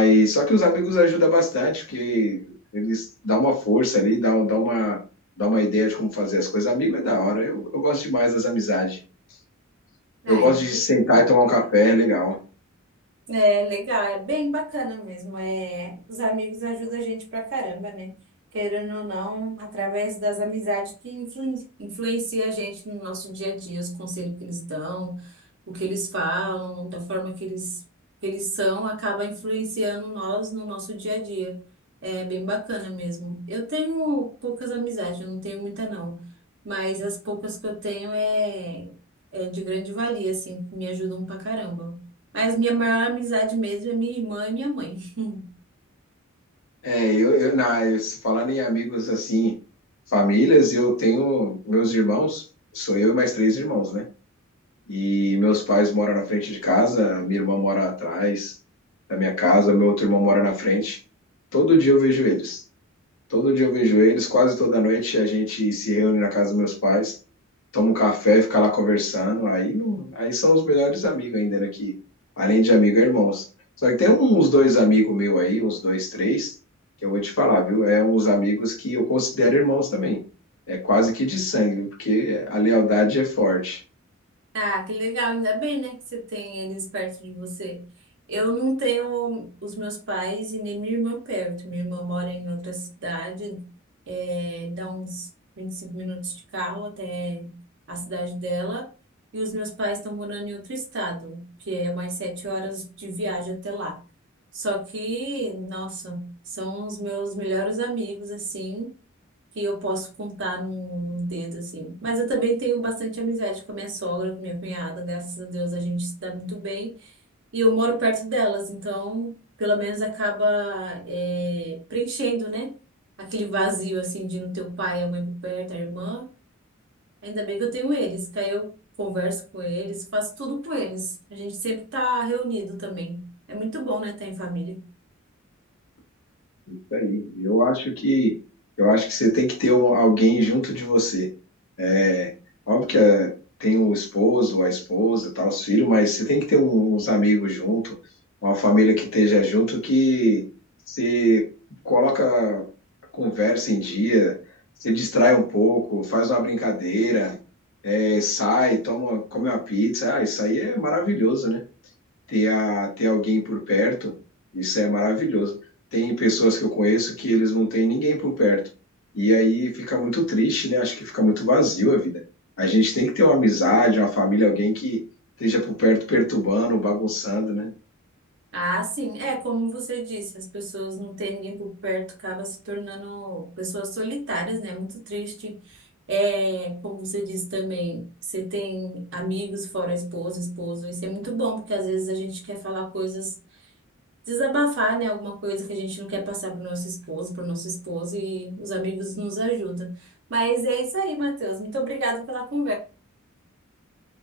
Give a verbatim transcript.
E, só que os amigos ajudam bastante, porque eles dão uma força ali, dão, dão, uma, dão uma ideia de como fazer as coisas. Amigo é da hora, eu, eu gosto demais das amizades. Eu é. gosto de sentar e tomar um café, é legal. É legal, é bem bacana mesmo. É, os amigos ajudam a gente pra caramba, né? Querendo ou não, através das amizades que influen- influencia a gente no nosso dia a dia, os conselhos que eles dão, o que eles falam, da forma que eles, que eles são, acaba influenciando nós no nosso dia a dia. É bem bacana mesmo. Eu tenho poucas amizades, eu não tenho muita não, mas as poucas que eu tenho é, é de grande valia, assim, me ajudam pra caramba. Mas minha maior amizade mesmo é minha irmã e minha mãe. É, eu, eu na, eu- falando em amigos assim, famílias, eu tenho meus irmãos, sou eu e mais três irmãos, né? E meus pais moram na frente de casa, minha irmã mora atrás da minha casa, meu outro irmão mora na frente. Todo dia eu vejo eles. Todo dia eu vejo eles, quase toda noite a gente se reúne na casa dos meus pais, toma um café, fica lá conversando. Aí, não- aí são os melhores amigos ainda, né? Que além de amigo, é irmãos. Só que tem uns dois amigos meus aí, uns dois, três, que eu vou te falar, viu? É uns amigos que eu considero irmãos também. É quase que de sangue, porque a lealdade é forte. Ah, que legal, ainda bem, né, que você tem eles perto de você. Eu não tenho os meus pais e nem minha irmã perto. Minha irmã mora em outra cidade, é, dá uns vinte e cinco minutos de carro até a cidade dela. E os meus pais estão morando em outro estado, que é mais sete horas de viagem até lá. Só que, nossa, são os meus melhores amigos, assim, que eu posso contar num, num dedo, assim. Mas eu também tenho bastante amizade com a minha sogra, com minha cunhada, graças a Deus a gente se dá muito bem. E eu moro perto delas, então pelo menos acaba é, preenchendo, né? Aquele vazio, assim, de não ter o pai e a mãe por perto, a irmã. Ainda bem que eu tenho eles, que aí eu converso com eles, faço tudo com eles. A gente sempre tá reunido também. É muito bom, né, ter em família. Isso aí. Eu acho que eu acho que você tem que ter um- alguém junto de você. É, óbvio que é, tem o esposo, a esposa, tal, os filhos, mas você tem que ter um- uns amigos junto, uma família que esteja junto, que você coloca a conversa em dia, você distrai um pouco, faz uma brincadeira, é, sai, toma, come uma pizza. Ah, isso aí é maravilhoso, né? ter, a, ter alguém por perto, isso é maravilhoso. Tem pessoas que eu conheço que eles não têm ninguém por perto. E aí fica muito triste, né? Acho que fica muito vazio a vida. A gente tem que ter uma amizade, uma família, alguém que esteja por perto perturbando, bagunçando, né? Ah, sim, é como você disse, as pessoas não têm ninguém por perto, acaba se tornando pessoas solitárias, né? Muito triste. É, como você disse também, você tem amigos fora a esposa, esposo, isso é muito bom, porque às vezes a gente quer falar coisas, desabafar, né? Alguma coisa que a gente não quer passar para nosso esposo, para nosso esposo, e os amigos nos ajudam. Mas é isso aí, Matheus. Muito obrigada pela conversa.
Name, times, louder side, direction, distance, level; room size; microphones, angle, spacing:
voice 1, 0.0-5.0 5.4-9.0 10.3-12.4 46.8-49.5 50.1-52.4 52.7-54.0 54.9-58.5 59.1-61.0 61.5-62.6 63.3-67.2 67.7-71.9 72.4-73.4 73.8-76.5 77.0-80.2 80.7-83.8 136.7-138.3 138.8-141.3 141.8-142.3 142.7-143.3 143.6-148.0 148.4-150.4 150.9-151.4 151.8-152.6 153.1-154.4 154.8-157.4 157.8-161.6 162.3-164.1 164.5-165.5 165.9-168.6 169.1-172.1 172.6-175.0 175.4-177.7, left 1 dB, 70° left, 0.6 m, -20 dB
voice 2, 10.2-11.2 13.3-18.1 18.5-25.2 25.7-27.8 28.2-31.6 32.0-36.2 36.6-38.9 39.3-42.0 42.3-45.5 84.5-87.8 88.3-93.6 94.1-95.3 95.6-97.5 97.9-98.9 99.3-104.0 104.5-108.9 109.5-117.1 117.5-122.7 123.2-126.3 127.2-128.7 129.0-134.8 178.5-185.6 186.1-188.1 188.3-193.3 194.3-199.9 200.3-202.7, right 1 dB, 60° right, 0.8 m, -28 dB
2.3 x 2.3 x 2.4 m
head